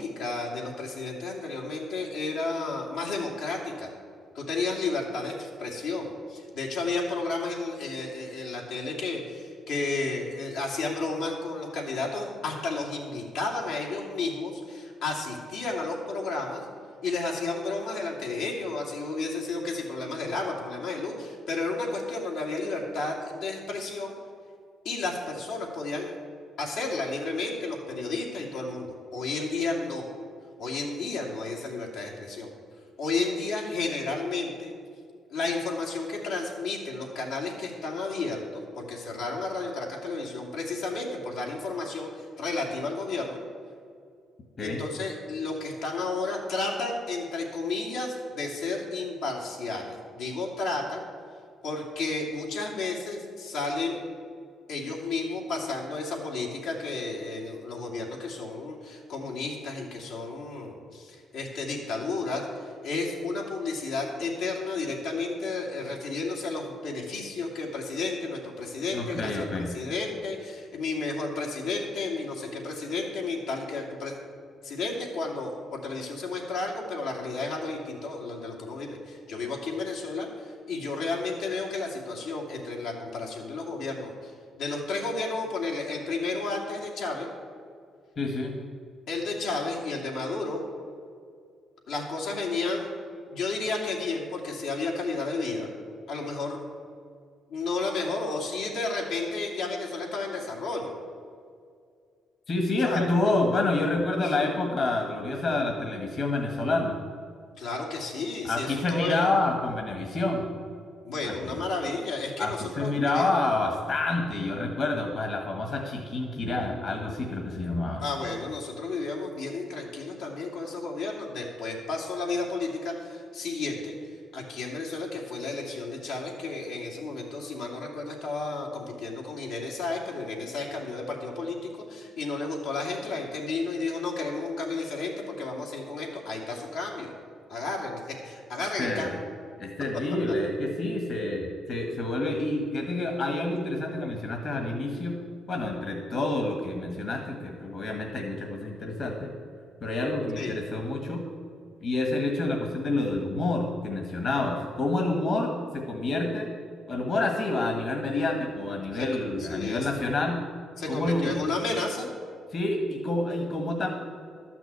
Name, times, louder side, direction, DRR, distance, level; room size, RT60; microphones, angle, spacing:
voice 1, 0.0-3.9 4.3-16.6 17.0-24.2 24.8-26.1 26.6-30.0 30.6-32.5 33.0-34.7 35.3-43.4 44.6-51.0 51.6-54.0 54.7-74.1 74.6-84.3 84.6-87.3 89.1-90.6 91.9-92.9 93.3-95.7 96.1-96.6 97.5-100.9 102.8-103.1 107.6-109.3 111.0-113.3 118.0-137.1 137.5-139.1 150.4-150.6 158.9-159.1 159.4-159.9 160.8-162.1, left 3 dB, 85° left, -2 dB, 2.5 m, -32 dB
voice 2, 68.9-69.7 88.2-88.5 102.5-107.0 108.4-110.4 111.2-111.6 112.4-118.0 138.8-139.2 139.6-145.2 145.5-149.3 149.8-151.2 151.8-156.5 156.9-160.4 160.9-161.4 162.5-163.9, left 2 dB, 50° left, 2 dB, 1.6 m, -28 dB
12.0 x 6.1 x 8.2 m, 2.2 s
cardioid pair, 90°, 0 cm